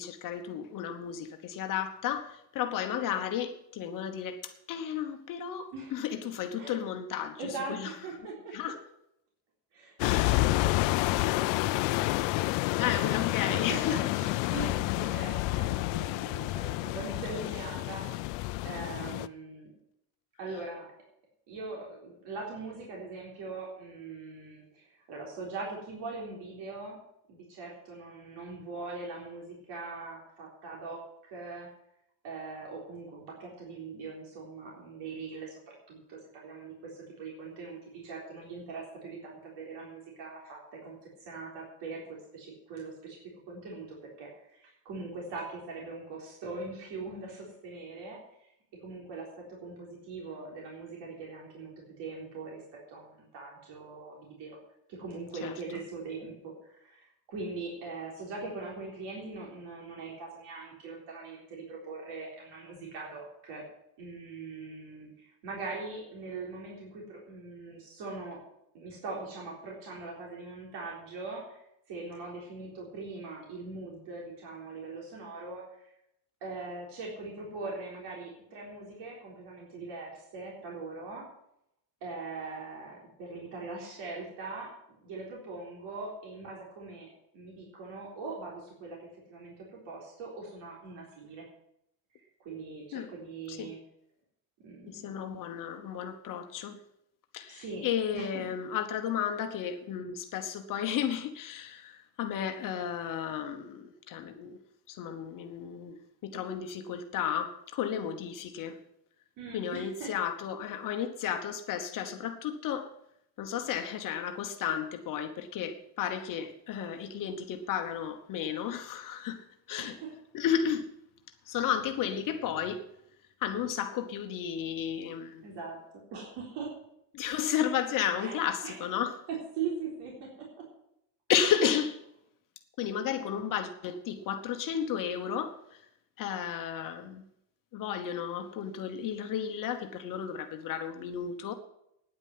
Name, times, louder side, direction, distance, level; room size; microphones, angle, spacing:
voice 1, 0.0-7.9 8.5-8.8 10.0-10.5 12.8-14.0 55.4-55.5 92.9-93.1 93.5-93.7 94.9-96.8 97.3-104.6 104.9-108.8 109.5-112.9 113.4-120.0 120.3-120.8 121.5-122.8 123.4-125.5 127.1-129.2 131.3-132.0 132.8-135.8 136.2-137.2 137.7-141.5, left 9 dB, 45° left, 1.1 m, -33 dB
voice 2, 7.4-8.6 9.7-12.4 13.1-13.2 13.5-18.3 18.6-19.8 20.4-20.9 21.5-27.0 27.3-31.7 32.2-43.2 43.5-54.6 54.9-63.6 64.0-68.4 68.7-71.6 71.9-75.9 76.4-81.3 82.0-84.7 85.0-91.5 92.4-93.8 94.6-95.4 97.5-97.9 98.1-98.5 109.4-110.1 119.8-120.1 125.4-126.8 128.2-128.8 129.3-130.7 133.2-133.4, right 3 dB, 60° right, 3.8 m, -41 dB
sound 1, 10.0-19.3, left 19 dB, 75° left, 0.6 m, -29 dB
9.9 x 8.9 x 9.5 m
cardioid pair, 180°, 46 cm